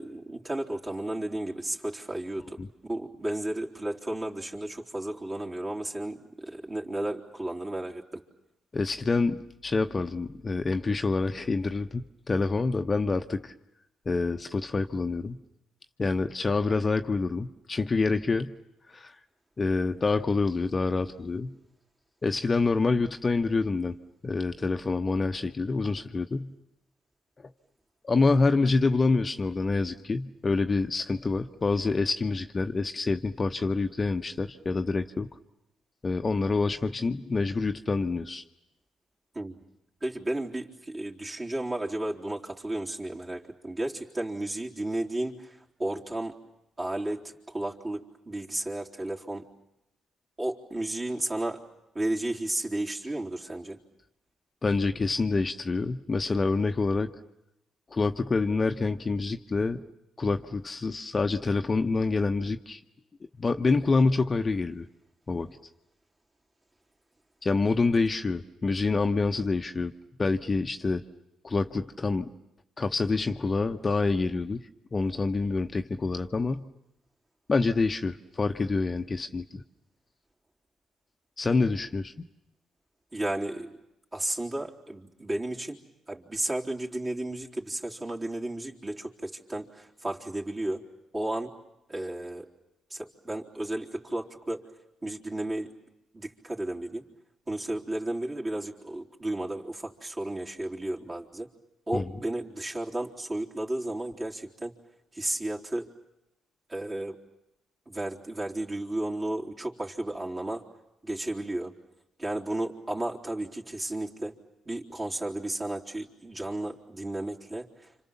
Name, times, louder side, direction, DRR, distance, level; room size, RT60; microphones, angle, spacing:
voice 1, 0.0-2.6 2.9-8.2 39.4-39.6 40.0-46.4 46.8-49.5 50.4-51.6 51.9-53.8 83.1-83.8 84.1-85.8 86.1-90.8 91.1-91.5 91.9-92.5 92.9-94.6 95.0-95.7 96.1-97.0 97.5-101.5 101.9-104.7 105.1-105.9 106.7-107.2 107.9-110.7 111.0-111.7 112.2-114.3 114.7-117.7, right 1 dB, 30° right, 0 dB, 3.7 m, -33 dB
voice 2, 8.7-12.0 12.3-13.5 14.1-15.4 16.0-18.5 18.9-19.1 19.6-21.5 22.2-24.0 24.2-26.5 28.1-35.3 36.0-38.4 54.6-57.1 57.9-59.8 60.2-62.8 63.4-64.8 65.3-65.5 67.4-69.9 70.2-71.0 71.4-72.3 72.8-74.6 74.9-76.7 77.5-79.6 81.4-82.2 101.9-102.1, left 3 dB, 35° left, 6 dB, 1.0 m, -27 dB
30.0 x 26.5 x 7.2 m, 0.89 s
hypercardioid pair, 45°, 0 cm